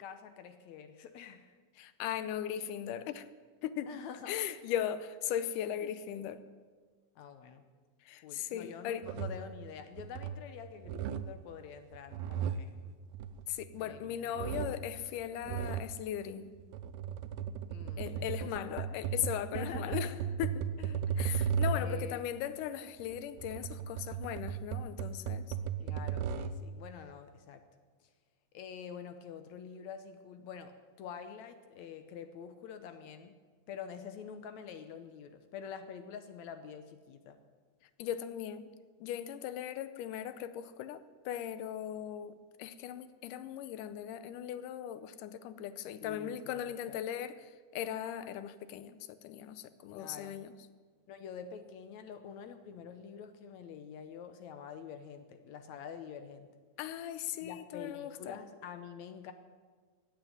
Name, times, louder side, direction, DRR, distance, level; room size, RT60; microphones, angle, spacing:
voice 1, 0.0-1.5 3.9-4.4 5.8-5.9 7.2-7.6 8.2-13.0 13.8-14.3 17.7-19.1 19.4-20.2 20.8-22.3 25.8-27.6 28.5-33.4 33.7-37.4 46.0-46.6 46.9-47.0 49.9-50.4 51.1-56.5 57.4-59.3, left 7 dB, 75° left, 9 dB, 1.9 m, -47 dB
voice 2, 1.8-3.3 3.6-3.9 4.3-6.4 8.0-9.1 13.5-16.5 18.0-20.7 21.2-25.6 38.0-38.7 39.0-50.6 56.8-58.4, left 10 dB, 90° left, 13 dB, 2.2 m, -38 dB
sound 1, 9.0-9.5 9.9-10.5 10.8-11.4 11.9-14.0 14.3-14.9 15.4-16.0 16.6-22.0 23.0-26.7, right 7 dB, 80° right, 1.5 m, -36 dB
15.0 x 9.0 x 9.4 m, 1.5 s
omnidirectional pair, 3.8 m